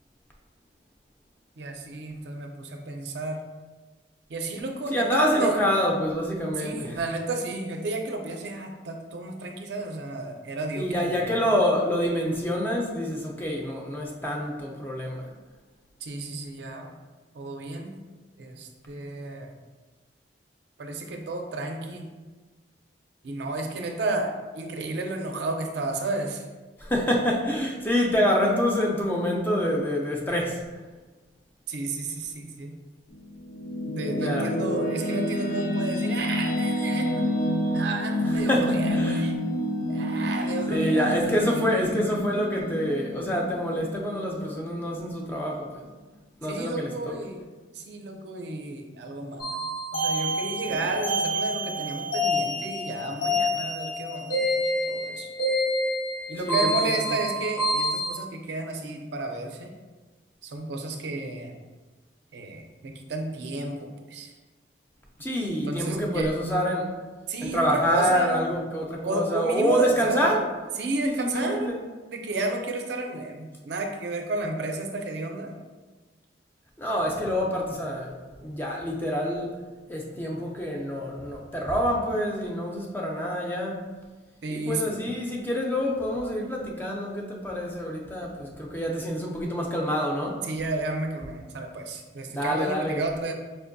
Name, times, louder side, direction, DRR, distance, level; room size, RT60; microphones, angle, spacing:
voice 1, 1.6-3.4 4.3-5.5 6.5-11.5 16.0-16.9 17.3-18.0 18.4-19.5 20.8-22.0 23.2-26.4 31.7-32.7 33.9-37.3 37.7-39.3 39.9-41.7 46.4-47.4 47.7-55.3 56.3-59.8 60.4-61.5 62.3-64.3 65.7-66.6 67.3-68.3 69.0-70.4 70.8-71.7 72.1-75.6 84.4-85.0 90.4-93.3, right 2 dB, 65° right, 3 dB, 0.4 m, -32 dB
voice 2, 4.9-7.0 10.8-15.3 26.8-30.6 34.1-34.5 38.3-39.2 40.4-45.8 46.4-47.2 50.8-50.9 56.4-57.1 65.2-66.8 67.4-70.4 71.0-71.8 76.8-78.1 78.4-79.5 79.9-83.8 84.5-90.4 92.3-93.1, equal, 10° left, -1 dB, 0.4 m, -27 dB
sound 1, 33.1-44.4, equal, 90° left, 0.5 m, -28 dB
sound 2, 49.4-58.1, equal, 75° left, 1.2 m, -27 dB
4.4 x 2.5 x 2.5 m, 1.3 s
head